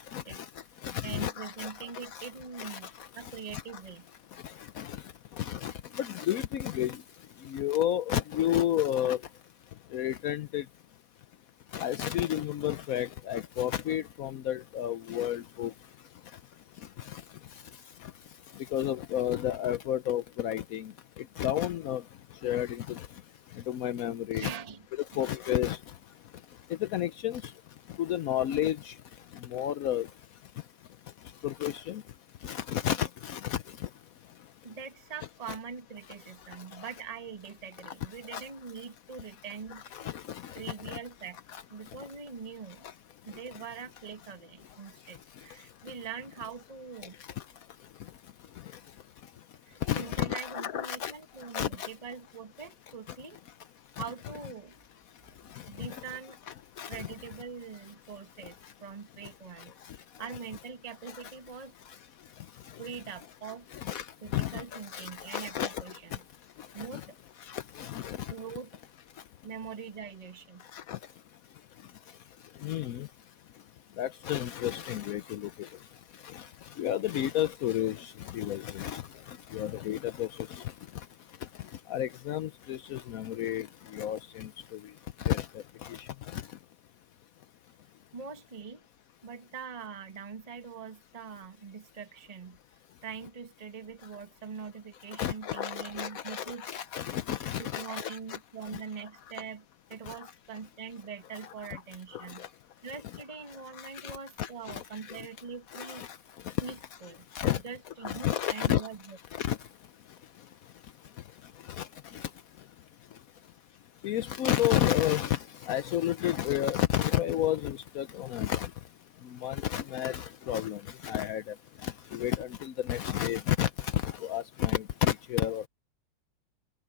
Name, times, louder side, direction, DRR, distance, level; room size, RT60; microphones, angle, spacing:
voice 1, 0.1-0.5 0.8-1.9 2.1-2.3 2.6-2.8 3.5-3.6 4.4-5.0 5.4-7.0 7.4-9.2 9.9-10.6 11.7-15.7 17.0-17.2 18.6-22.0 22.4-23.1 23.7-24.5 25.1-25.8 26.8-27.5 28.0-28.9 29.5-30.1 31.4-32.0 32.4-33.6 36.8-36.9 38.3-38.4 39.9-40.6 40.9-41.0 41.5-41.6 49.9-51.1 51.5-51.9 55.5-56.2 56.5-57.1 59.9-60.0 61.1-61.2 63.5-64.1 64.3-65.8 66.8-67.0 67.5-68.3 70.7-71.0 72.6-73.1 74.0-75.7 76.2-76.5 76.8-79.0 79.3-80.6 81.9-83.7 83.9-84.8 85.2-85.5 85.8-86.0 86.3-86.4 95.2-98.4 98.7-98.8 100.1-100.2 101.7-101.8 102.1-102.5 103.8-105.2 105.7-106.2 106.4-106.7 107.3-107.6 108.0-108.9 109.3-109.6 111.8-111.9 112.1-112.3 114.0-118.7 119.3-121.5 121.8-125.7, left 11 dB, 80° left, 0.7 m, -31 dB
voice 2, 1.0-4.1 24.3-24.8 25.1-25.2 34.6-40.0 40.5-41.4 41.7-42.8 43.2-47.2 49.3-53.4 54.0-54.8 55.7-56.4 56.9-59.7 60.2-61.7 62.8-63.7 64.2-66.2 66.7-67.2 68.3-68.7 69.4-70.7 88.1-88.8 89.2-92.6 93.0-96.7 97.5-99.6 99.9-102.5 102.8-106.1 106.6-107.3 107.6-109.2, right 6 dB, 20° right, 1.2 m, -43 dB
open air
omnidirectional pair, 2.2 m